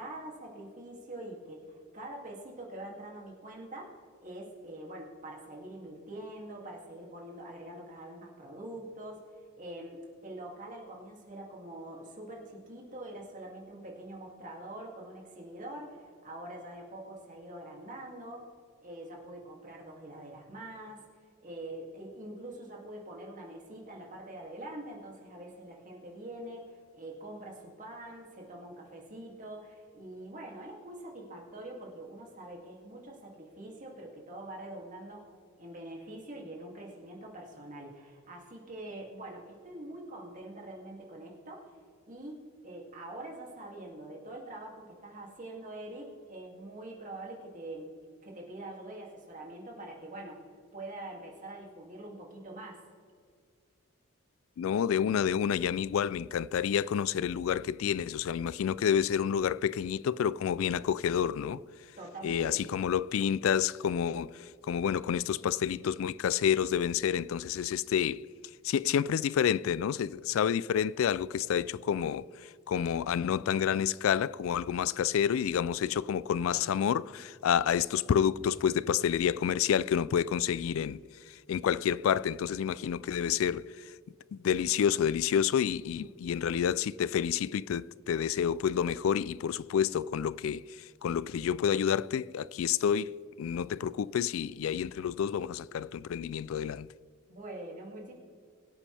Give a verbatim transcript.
Cada sacrificio y que cada pesito que va entrando a mi cuenta es, eh, bueno, para seguir invirtiendo, para seguir poniendo, agregando cada vez más productos. Eh, el local al comienzo era como súper chiquito, era solamente un pequeño mostrador con un exhibidor. Ahora ya de a poco se ha ido agrandando, eh, ya pude comprar dos heladeras más. Eh, incluso ya pude poner una mesita en la parte de adelante, entonces a veces la gente viene, eh, compra su pan, se toma un cafecito y bueno, es muy satisfactorio porque uno sabe que es mucho sacrificio, pero que todo va redundando en beneficio y en un crecimiento personal. Así que bueno, estoy muy contenta realmente con esto y eh, ahora ya sabiendo de todo el trabajo que estás haciendo, Eric, es muy probable que te, que te pida ayuda y asesoramiento para que bueno, pueda empezar a difundirlo un poquito más. No, de una, de una, y a mí igual me encantaría conocer el lugar que tienes, o sea, me imagino que debe ser un lugar pequeñito, pero como bien acogedor, ¿no? Eh, así como lo pintas, como, como bueno, con estos pastelitos muy caseros deben ser, entonces es este, sie- siempre es diferente, ¿no? Se sabe diferente algo que está hecho como, como a no tan gran escala, como algo más casero y digamos hecho como con más amor a, a estos productos pues de pastelería comercial que uno puede conseguir en, en cualquier parte, entonces me imagino que debe ser delicioso, delicioso y, y, y en realidad sí te felicito y te, te deseo pues lo mejor y, y por supuesto con lo que, con lo que yo pueda ayudarte, aquí estoy, no te preocupes y, y ahí entre los dos vamos a sacar tu emprendimiento adelante. Bueno, muchísimas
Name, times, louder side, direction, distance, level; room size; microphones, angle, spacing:
voice 1, 0.0-3.9 4.2-9.2 9.6-18.5 18.8-21.1 21.4-35.3 35.6-41.7 42.1-47.9 48.2-50.4 50.7-52.8 62.0-62.6 74.7-74.9 86.0-86.1 97.3-98.1, right 1 dB, 40° right, 2.4 m, -44 dB
voice 2, 54.6-61.6 62.2-64.3 64.6-68.2 68.6-72.2 72.7-81.0 81.5-83.7 84.3-90.6 91.0-96.9, left 8 dB, 85° left, 0.3 m, -29 dB
22.5 x 8.4 x 3.4 m
head